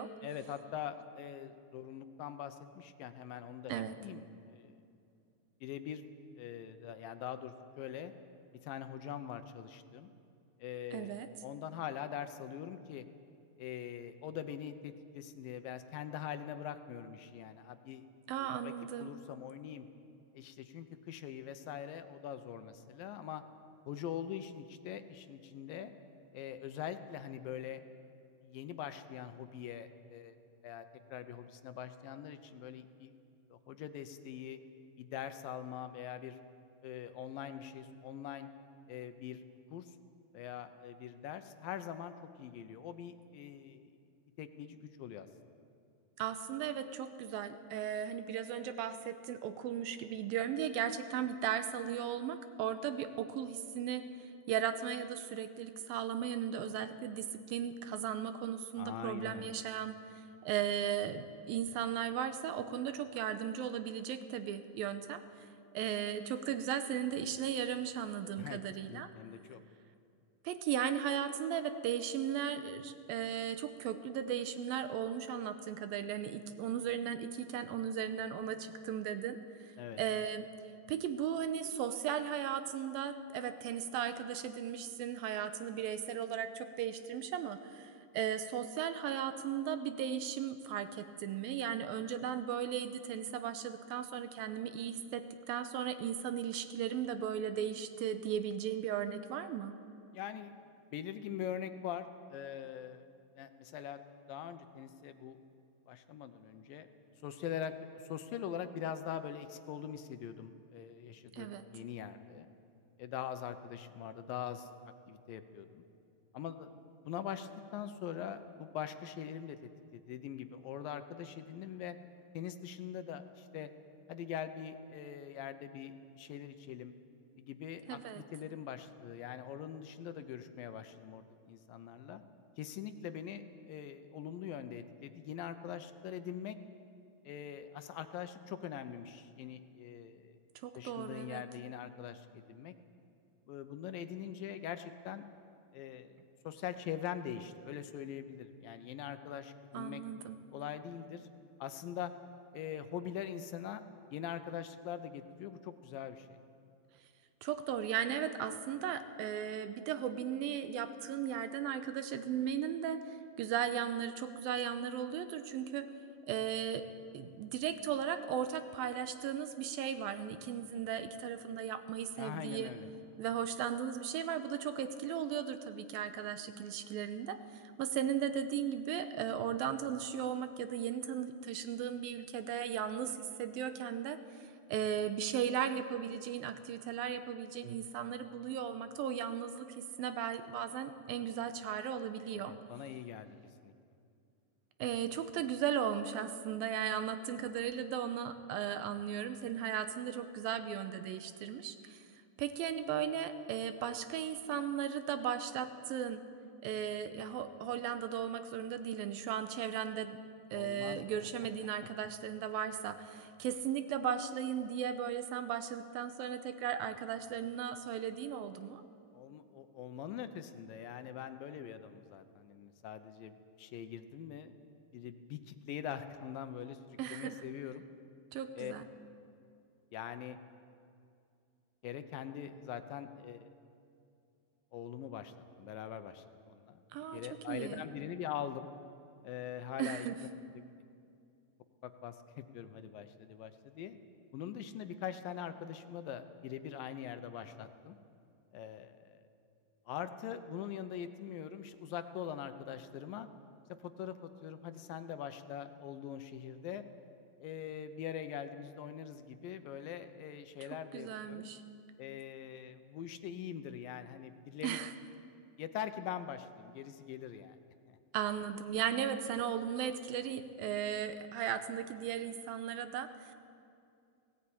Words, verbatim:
Evet, hatta, eee, zorunluluktan bahsetmişken hemen onu da Evet. ekleyeyim. Eee, bire bir, eee, da yani, daha doğrusu şöyle, bir tane hocam var çalıştığım. Eee, Evet. ondan hâlâ ders alıyorum ki, eee, o da beni tetiklesin diye. Biraz kendi hâline bırakmıyorum işi yani. Ha, bir A! rakip Anladım. bulursam oynayayım, işte, çünkü kış ayı vs. o da zor mesela ama hoca olduğu için işte işin içinde, eee, özellikle, hani, böyle yeni başlayan hobiye, eee, veya tekrar bir hobisine başlayanlar için böyle bir hoca desteği, bir ders alma veya bir, eee, online bir şey online, eee, bir kurs veya, eee, bir ders her zaman çok iyi geliyor. O bir, eee, itekleyici güç oluyor aslında. Aslında evet, çok güzel. Eee, hani, biraz önce bahsettin, "Okulmuş gibi gidiyorum." diye. Gerçekten bir ders alıyor olmak, orada bir okul hissini yaratmaya ya da süreklilik sağlama yönünde özellikle disiplin kazanma konusunda Aynen problem öyle. yaşayan, eee, insanlar varsa o konuda çok yardımcı olabilecek de bir yöntem. Eee, çok da güzel, senin de işine yaramış anladığım kadarıyla. Kesinlikle, hem de çok. Peki, yani, hayatında evet, değişimler, eee, çok köklü de değişimler olmuş anlattığın kadarıyla. Hani, ik on üzerinden iki iken on üzerinden ona çıktım dedin. Evet. Eee, peki, bu, hani, sosyal hayatında evet, teniste arkadaş edinmişsin, hayatını bireysel olarak çok değiştirmiş ama, eee, sosyal hayatında bir değişim fark ettin mi? Yani, önceden böyleydi, tenise başladıktan sonra kendimi iyi hissettikten sonra insan ilişkilerim de böyle değişti diyebileceğin bir örnek var mı? Yani, belirgin bir örnek var. Eee, me mesela daha önce tenise bu başlamadan önce sosyal olarak sosyal olarak biraz daha böyle eksik olduğumu hissediyordum, eee, yaşadığım Evet. yeni yerde. Eee, daha az arkadaşım vardı, daha az aktivite yapıyordum. Ama da buna başladıktan sonra bu başka şeylerimi de tetikledi. Dediğim gibi orada arkadaş edindim ve tenis dışında da, işte, "Hadi gel bir, eee, yerde bir bir şeyler içelim." gibi Evet. aktivitelerin başladığı, yani, oranın dışında da görüşmeye başladım oradaki insanlarla. Kesinlikle beni, eee, olumlu yönde etkiledi. Yeni arkadaşlıklar edinmek, eee, aslında arkadaşlık çok önemliymiş yeni, eee, Çok doğru, taşındığın yerde evet. yeni arkadaşlık edinmek. Iıı, bunları edinince gerçekten, eee, sosyal çevrem değişti, öyle söyleyebilirim. Yani, yeni arkadaşlık edinmek Anladım. kolay değildir. Aslında, eee, hobiler insana yeni arkadaşlıklar da getiriyor. Bu çok güzel bir şey. Çok doğru. Yani, evet, aslında, eee, bir de hobini yaptığın yerden arkadaş edinmenin de güzel yanları, çok güzel yanları oluyordur. Çünkü, eee, direkt olarak ortak paylaştığınız bir şey var. Hani, ikinizin de, iki tarafın da yapmayı Aynen sevdiği öyle. ve hoşlandığınız bir şey var. Bu da çok etkili oluyordur tabii ki arkadaşlık ilişkilerinde. Ama senin de dediğin gibi, eee, oradan tanışıyor olmak ya da yeni tanı taşındığın bir ülkede yalnız hissediyorken de, eee, bir şeyler yapabileceğin, aktiviteler yapabileceğin insanları buluyor olmak da o yalnızlık hissine bel bazen en güzel çare olabiliyor. Evet, bana iyi geldi kesinlikle. Eee, çok da güzel olmuş aslında, yani, anlattığın kadarıyla da onu, eee, anlıyorum. Senin hayatını da çok güzel bir yönde değiştirmiş. Peki, hani, böyle, eee, başka insanları da başlattığın, eee, ya, Ho Hollanda'da olmak zorunda değil, hani, şu an çevrende, eee, Olmaz mı? görüşemediğin arkadaşların da varsa kesinlikle başlayın diye, böyle, sen başladıktan sonra tekrar arkadaşlarına söylediğin oldu mu? Olma o olmanın ötesinde, yani, ben böyle bir adamım zaten. Hani, sadece bir şeye girdim mi biri bir kitleyi de arkamdan, böyle, sürüklemeyi seviyorum. Çok Eee, güzel. yani bir kere kendi zaten, eee, oğlumu başlattım, beraber başladık onunla. Bir A! kere Çok aileden iyi. birini bir aldım. Eee, hâlâ eşime sürekli ufak ufak baskı yapıyorum, "Hadi başla, hadi başla." diye. Bunun dışında birkaç tane arkadaşıma da bire bir aynı yerde başlattım. Eee, artı bunun yanında yetinmiyorum, işte, uzakta olan arkadaşlarıma, işte, fotoğraf atıyorum, "Hadi sen de başla olduğun şehirde, eee, bir araya geldiğimizde oynarız." gibi, böyle, eee, şeyler Çok de yapıyorum. güzelmiş. Eee, bu işte iyiyimdir, yani, hani, birilerini yeter ki ben başlayayım, gerisi gelir, yani. Anladım. Yani, evet, sen o olumlu etkileri, eee, hayatındaki diğer insanlara da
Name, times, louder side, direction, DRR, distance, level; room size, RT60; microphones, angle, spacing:
voice 1, 0.2-4.2 4.5-4.7 5.6-6.0 6.3-8.1 8.6-10.1 10.6-11.2 11.4-13.1 13.6-18.0 18.4-18.7 19.0-19.9 20.3-23.4 23.9-25.9 26.3-27.8 28.4-30.4 30.6-33.1 33.5-34.6 35.0-36.4 36.8-38.5 38.9-39.4 39.7-39.9 40.3-42.1 42.4-43.9 44.4-45.3 58.8-59.6 68.4-68.6 68.9-69.6 79.8-80.0 100.1-100.6 100.9-103.0 103.4-104.0 104.3-105.4 105.9-106.9 107.2-112.5 113.0-114.7 115.1-115.8 116.3-116.7 117.0-122.0 122.3-123.7 124.1-126.9 127.4-132.2 132.6-136.6 137.2-140.3 140.8-142.7 143.5-145.3 145.7-146.2 146.4-150.0 150.5-151.3 151.6-152.1 152.5-153.8 154.1-156.4 172.2-172.9 192.3-193.4 193.6-193.7 210.5-211.2 219.1-223.3 223.6-224.5 224.9-227.8 228.6-228.7 229.9-230.4 231.8-233.5 234.7-235.3 235.6-236.8 237.1-238.7 239.2-240.1 241.8-244.0 244.3-248.0 248.5-249.2 249.9-253.3 253.8-256.8 257.4-261.5 262.0-264.8 265.6-267.6 267.9-268.0, left 10 dB, 80° left, 10 dB, 2.5 m, -43 dB
voice 2, 10.9-11.3 18.3-19.1 46.2-54.0 54.5-60.0 60.4-65.2 65.7-69.1 70.4-79.4 80.0-80.5 80.9-99.7 111.4-111.6 127.9-128.2 140.6-141.4 149.7-150.4 157.4-165.9 166.3-166.9 167.1-172.7 173.2-184.2 184.7-192.5 194.8-202.0 202.4-206.2 206.6-210.2 210.5-218.8 227.0-227.4 228.3-228.9 236.9-237.2 237.5-237.8 239.8-240.2 260.9-261.6 264.6-264.9 268.1-273.3, right 9 dB, 90° right, 10 dB, 2.7 m, -36 dB
17.5 x 17.5 x 8.7 m, 2.5 s
omnidirectional pair, 4.1 m